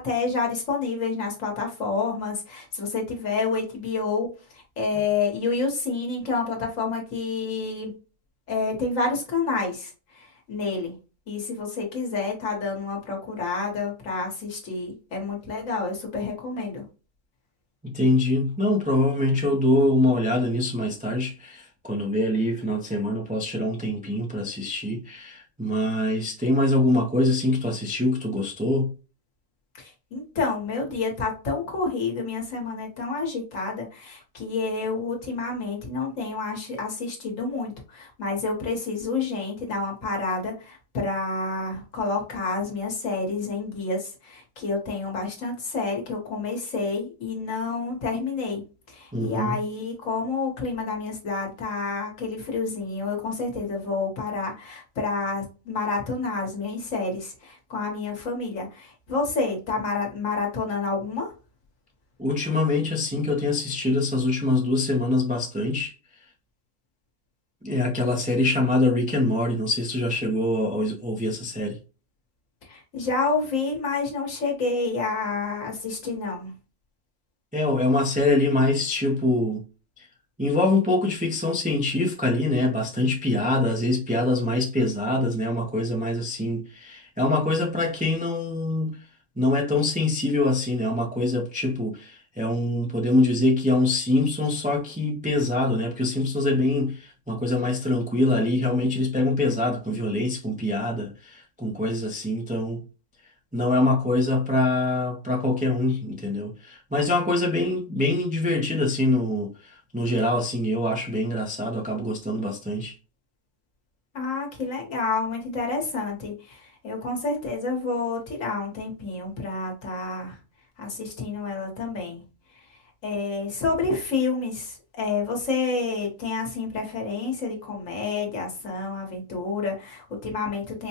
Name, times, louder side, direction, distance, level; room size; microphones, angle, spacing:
voice 1, 0.0-4.3 4.5-7.9 8.5-10.9 11.3-16.8 29.8-61.3 72.7-76.5 114.1-120.4 120.8-122.2 122.5-130.9, left 4 dB, 65° left, 1.6 m, -29 dB
voice 2, 17.8-28.9 49.1-49.6 62.2-65.9 67.6-71.8 77.5-79.6 80.0-80.1 80.4-89.0 89.4-102.8 103.5-112.9, left 2 dB, 15° right, 0.3 m, -24 dB
5.0 x 2.2 x 2.8 m
omnidirectional pair, 1.4 m